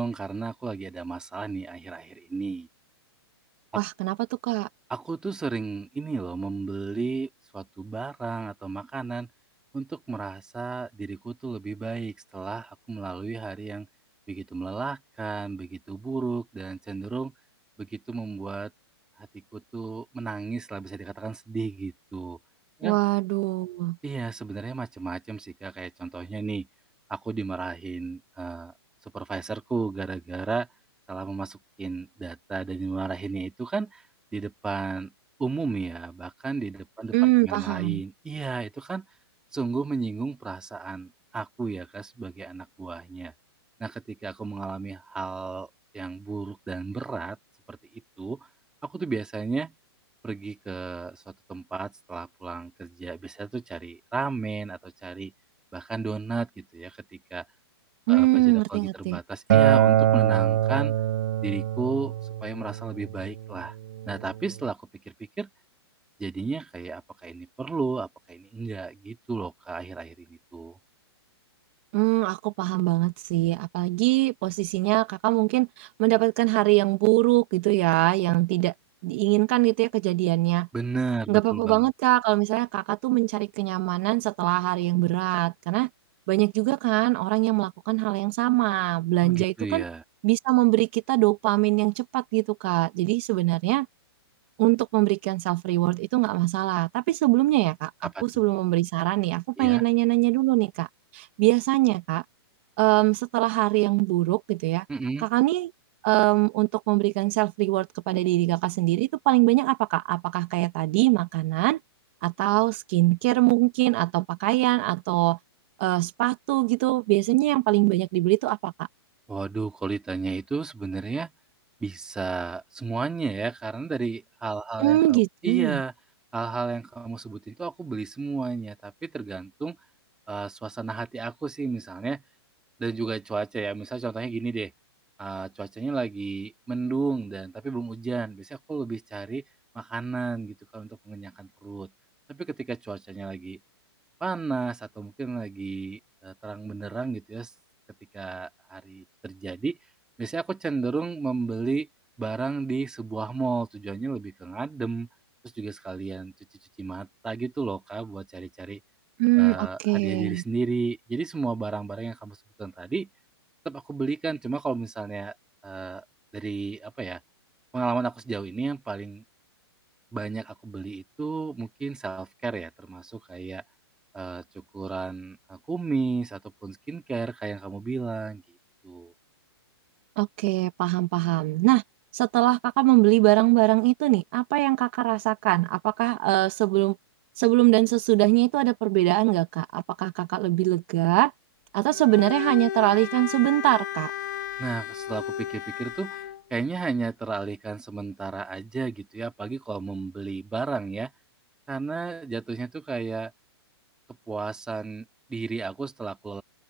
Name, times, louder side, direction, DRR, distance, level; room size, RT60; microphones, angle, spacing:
voice 1, 0.0-2.7 3.7-3.8 4.9-9.3 9.7-13.9 14.3-17.3 17.8-18.7 19.2-22.4 22.8-23.0 24.0-26.7 27.1-28.7 29.1-30.7 31.1-34.0 34.3-35.1 35.4-39.1 39.5-43.3 43.8-45.7 45.9-47.4 47.7-48.5 48.8-49.8 50.2-55.3 55.7-57.5 58.1-60.9 61.4-62.1 62.4-63.8 64.1-65.5 66.2-70.3 70.5-70.8 80.7-81.9 89.2-90.0 98.0-98.4 99.6-99.8 104.9-105.3 119.3-121.3 121.8-125.9 126.3-129.8 130.3-132.2 132.8-134.7 135.2-139.4 139.7-141.9 142.3-143.6 144.2-147.5 148.1-149.8 150.2-151.9 152.2-155.1 155.6-156.3 156.8-158.8 159.4-163.1 163.7-165.3 165.6-166.0 166.3-167.2 167.7-169.2 170.1-173.6 174.1-178.4 178.8-179.1 194.6-196.2 196.5-201.1 201.7-203.3 204.3-206.4, right 4 dB, 5° right, 1.9 m, -33 dB
voice 2, 3.8-4.2 4.4-4.7 22.8-24.0 37.1-38.0 58.1-59.2 71.9-78.7 79.0-80.7 81.3-85.9 86.3-89.8 90.2-93.9 94.6-102.2 102.8-104.8 105.2-105.7 106.0-111.8 112.2-115.4 115.8-118.9 124.8-125.8 159.2-160.4 180.2-181.8 182.1-187.0 187.4-191.3 191.7-194.1, right 21 dB, 25° right, 0.9 m, -23 dB
Acoustic guitar, 59.5-64.7, right 12 dB, 45° right, 3.8 m, -24 dB
Bowed string instrument, 191.9-196.4, left 10 dB, 45° left, 1.1 m, -34 dB
open air
hypercardioid pair, 175°, 14 cm